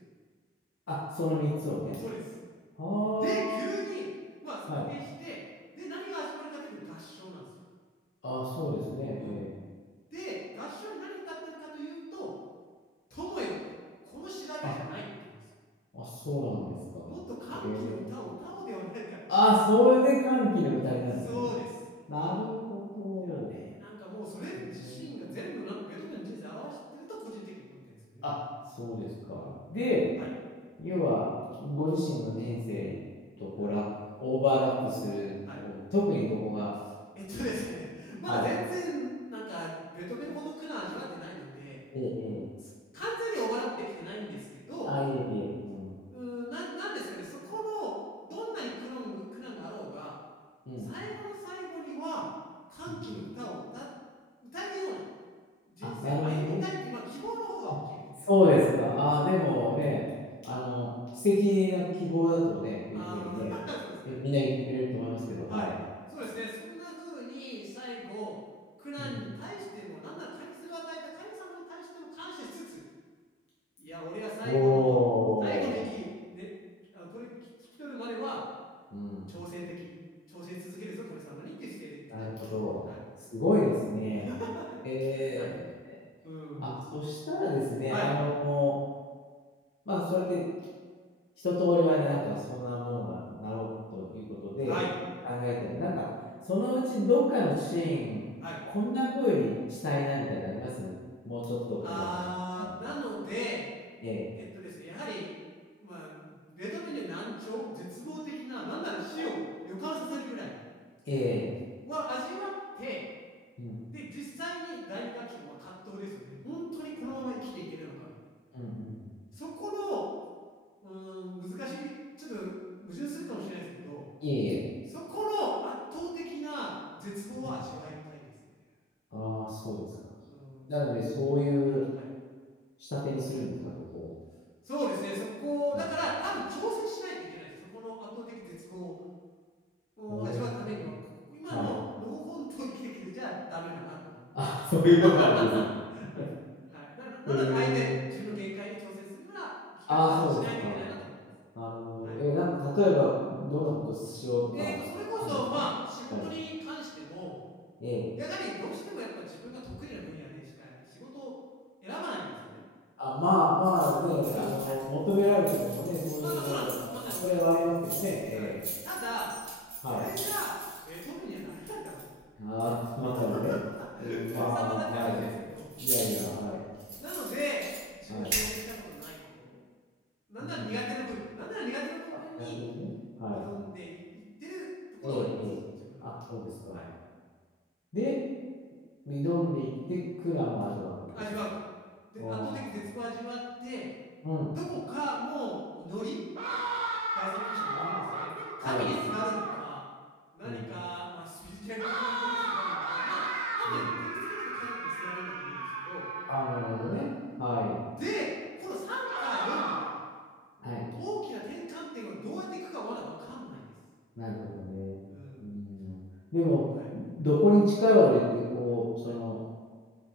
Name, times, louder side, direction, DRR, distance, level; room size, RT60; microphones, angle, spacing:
voice 1, 0.9-2.0 2.8-3.5 4.7-4.8 8.2-9.5 14.6-14.7 15.9-17.1 17.6-17.9 19.3-21.5 22.1-23.5 24.8-25.0 28.2-28.3 28.8-30.1 30.8-31.2 31.5-33.0 33.6-33.8 34.2-36.7 37.3-37.5 38.3-38.4 41.9-42.5 44.8-45.9 50.7-50.9 55.8-56.6 57.7-57.8 58.2-60.0 60.4-60.9 61.2-63.5 64.1-65.7 69.0-69.1 74.4-75.8 78.9-79.3 82.1-82.8 83.3-84.3 84.8-85.6 86.6-88.7 89.9-90.4 91.4-94.8 95.2-96.0 96.4-98.2 98.7-101.0 101.3-102.1 102.6-102.7 104.0-104.2 109.2-109.3 111.1-111.5 113.6-113.8 118.5-119.1 124.2-124.6 129.1-129.9 130.7-131.8 132.9-133.6 133.9-134.1 135.7-135.8 140.1-140.4 141.5-141.7 144.3-145.6 146.1-146.2 147.0-148.0 149.9-150.8 151.6-154.8 155.1-155.4 156.1-156.3 157.8-158.1 163.0-166.9 167.2-168.6 169.8-170.0 172.4-173.6 174.0-175.2 175.8-176.6 178.1-178.3 180.4-180.6 182.4-182.9 183.2-183.4 185.0-185.5 186.0-186.8 187.9-188.1 189.1-191.0 192.2-192.6 194.2-194.5 197.7-198.2 198.5-198.9 200.4-200.7 203.7-203.9 206.3-207.1 207.4-207.8 210.6-210.8 214.2-215.0 215.4-216.0 216.3-216.6 216.9-219.4, left 1 dB, 80° left, -6 dB, 0.6 m, -29 dB
voice 2, 3.2-4.1 4.4-5.4 5.7-7.4 9.2-9.4 10.1-12.3 13.1-13.5 14.0-15.4 17.1-19.2 21.2-21.8 23.1-28.3 29.3-29.6 30.2-30.3 33.6-33.7 35.4-35.6 37.1-41.8 42.6-44.9 46.1-47.9 48.2-50.2 50.8-52.2 52.7-53.8 54.5-55.0 55.7-57.7 58.2-58.3 58.7-59.0 62.9-64.2 65.5-65.7 66.1-68.4 68.8-72.8 73.8-75.0 75.4-76.5 76.9-77.3 77.8-78.4 79.3-80.0 80.3-83.0 84.1-84.8 85.1-85.5 86.2-86.8 87.9-88.1 94.6-94.9 98.4-98.6 101.8-103.7 104.3-105.3 105.8-109.4 109.6-110.6 111.8-113.0 113.9-118.1 119.3-120.0 120.8-122.5 122.8-124.1 124.9-128.2 130.3-130.7 131.0-131.3 131.9-132.1 134.6-138.9 140.0-140.9 141.3-144.3 145.0-146.3 146.7-149.5 149.8-151.1 152.0-152.2 154.5-157.4 158.2-161.3 161.8-162.6 164.2-164.8 166.2-167.4 168.3-168.5 168.8-169.3 169.9-170.5 170.8-172.0 173.1-173.6 174.0-176.0 177.0-177.7 177.9-179.6 180.3-182.6 183.3-184.7 185.0-185.4 185.8-186.1 186.7-186.9 191.1-191.6 192.1-193.9 194.5-196.2 197.1-198.3 198.6-199.8 200.3-203.2 203.6-206.0 207.8-208.3 208.6-209.9 210.9-213.6 215.1-215.5 216.7-216.9 219.0-219.1, equal, 55° left, -8 dB, 1.2 m, -38 dB
sound 1, 163.6-164.9 165.1-172.2 172.6-173.8 174.1-174.4 174.9-176.3 176.7-177.8 178.2-179.1, right 3 dB, 80° right, 1.2 m, -38 dB
sound 2, 196.4-199.8 201.8-207.1 209.1-210.1, right 2 dB, 35° right, 0.3 m, -34 dB
4.7 x 2.9 x 2.3 m, 1.5 s
head